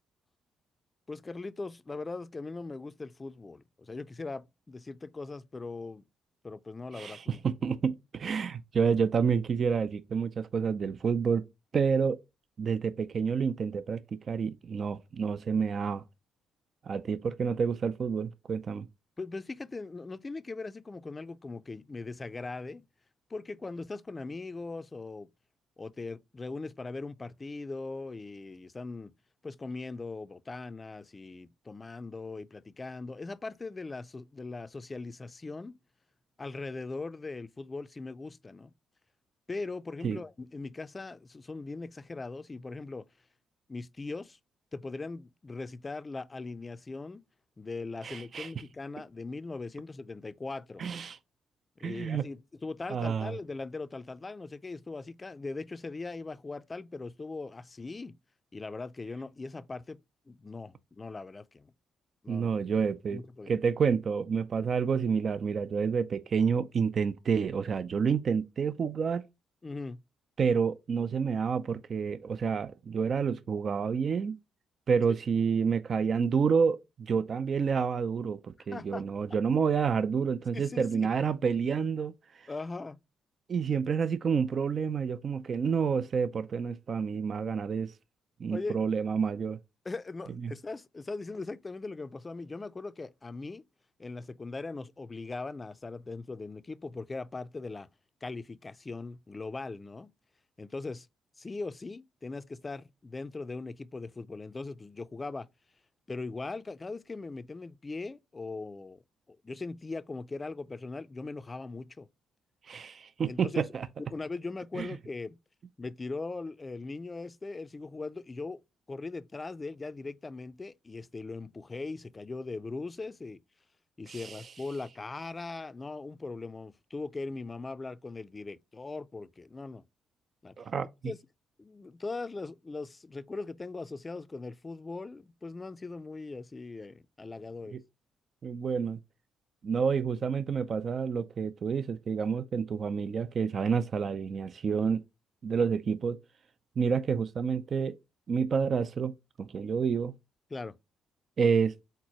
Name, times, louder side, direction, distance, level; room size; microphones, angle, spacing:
voice 1, 1.1-6.0 6.4-7.4 19.2-22.9 23.3-25.3 25.8-29.1 29.4-35.8 36.4-38.7 39.5-43.1 43.7-44.4 44.7-47.2 47.6-50.9 51.8-58.2 58.5-60.0 60.3-61.7 62.2-62.6 63.1-63.5 69.6-70.0 78.7-79.1 80.5-81.1 82.5-83.0 88.5-88.8 89.8-93.6 94.0-97.9 98.2-100.1 100.6-101.1 101.4-105.5 106.1-109.0 109.3-112.1 113.3-113.7 114.0-115.4 115.8-118.6 118.9-123.4 124.0-129.8 130.4-130.5 131.0-131.2 131.6-137.8 150.5-150.8, left 3 dB, 30° left, 0.4 m, -40 dB
voice 2, 6.9-11.4 11.7-12.2 12.6-16.0 16.8-18.9 40.0-40.2 48.0-48.5 50.8-51.2 51.8-52.2 52.9-53.4 62.3-63.2 63.5-69.2 70.4-74.4 74.9-82.5 83.5-87.9 88.4-89.6 90.4-90.5 112.7-113.9 114.7-114.9 124.1-124.5 130.6-130.9 137.7-137.8 138.4-139.0 139.6-145.0 145.4-146.2 146.8-148.0 148.3-150.1 151.4-151.7, right 6 dB, 55° right, 0.4 m, -29 dB
4.4 x 3.9 x 3.0 m
supercardioid pair, 60°, 0 cm